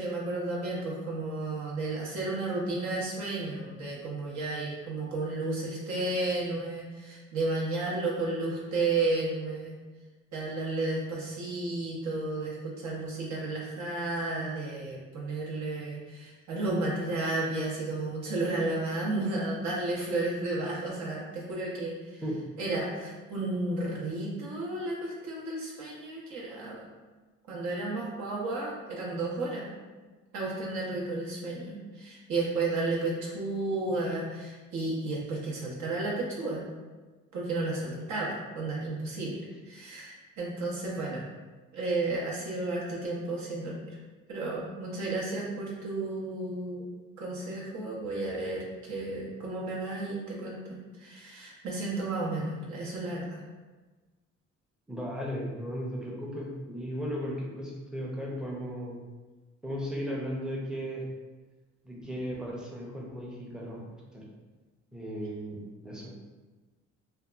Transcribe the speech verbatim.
Me acuerdo también, pues, como de hacer una rutina de sueño, de como ya ir como con luces tenues, de bañarlo con luz tenue, de hablarle despacito, de escuchar música relajada, de ponerle aromaterapia, así como mucho olor a lavanda, darle flores de Bach, o sea, te juro que Mm. era un rito la cuestión del sueño, que era, cuando éramos guagua, eran dos horas la cuestión del rito del sueño. Y después darle pechuga y, y después que soltara la pechuga, porque no la soltaba, onda imposible. Entonces, bueno, eh, ha sido harto tiempo sin dormir. Pero muchas gracias por tu consejo. Voy a ver que, cómo me va y te cuento. Me siento más o menos, eso es la verdad. Vale, no, no te preocupes. Y bueno, cualquier cosa estoy acá y podemos, podemos seguir hablando de qué, de qué parece mejor modificar o ajustar. Eh, eso.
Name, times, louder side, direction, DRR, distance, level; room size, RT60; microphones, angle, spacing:
voice 1, 0.0-9.8 10.3-22.2 22.6-26.8 27.5-29.7 30.3-36.6 37.3-39.4 39.6-41.2 41.7-43.8 44.3-46.9 47.2-53.4, right 2 dB, 70° right, -5 dB, 0.7 m, -32 dB
voice 2, 54.9-59.0 59.6-61.1 61.8-63.8 64.1-64.2 64.9-66.2, equal, ahead, -3 dB, 0.5 m, -36 dB
2.7 x 2.3 x 2.3 m, 1.3 s
cardioid pair, 90°, 30 cm